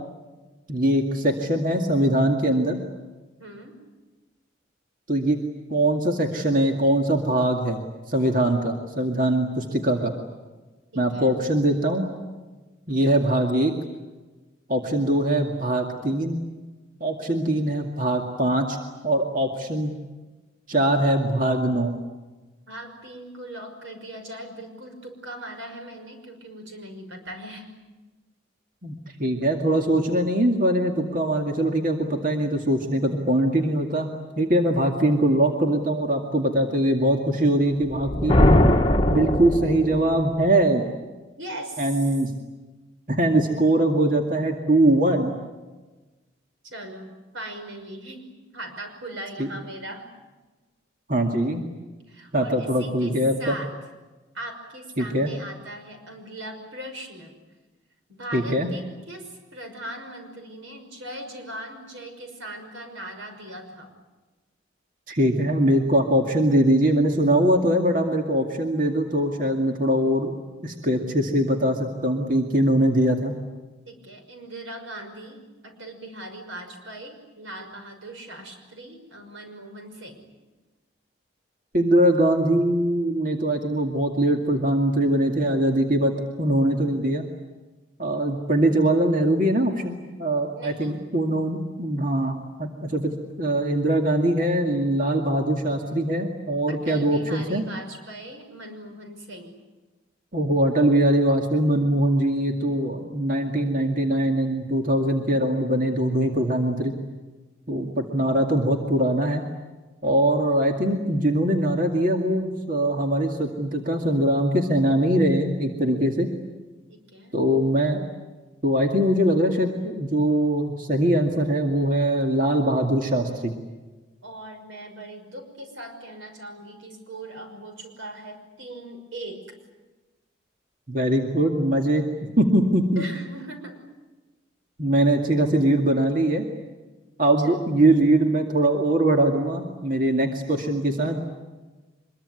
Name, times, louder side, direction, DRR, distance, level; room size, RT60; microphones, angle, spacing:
voice 1, 0.7-2.8 5.1-5.4 5.7-7.8 8.1-10.1 11.0-12.1 12.9-13.7 14.7-16.4 17.0-18.8 19.0-19.9 20.7-21.9 28.8-34.1 34.4-38.6 39.1-40.8 41.8-42.3 43.1-45.3 49.4-49.5 51.1-51.7 52.3-53.6 55.0-55.3 58.3-58.7 65.1-70.3 70.6-73.4 81.7-86.1 86.4-87.3 88.0-97.6 100.3-106.9 107.7-109.5 110.0-116.3 117.3-118.0 118.6-123.5 130.9-132.1 132.4-133.0 134.8-136.4 137.2-141.2, right 1 dB, 45° right, 3 dB, 2.2 m, -22 dB
voice 2, 3.4-3.8 10.9-11.4 22.7-27.7 41.4-42.0 46.6-48.3 48.5-50.1 52.1-53.7 54.3-57.3 58.1-63.9 73.9-80.3 90.5-91.0 96.7-99.6 116.9-117.4 124.2-129.4 133.0-133.8 137.4-137.6, right 1 dB, 90° right, 6 dB, 5.9 m, -39 dB
Thunder, 37.9-40.2, left 1 dB, 25° left, 1.4 m, -20 dB
24.5 x 22.5 x 9.7 m, 1.2 s
head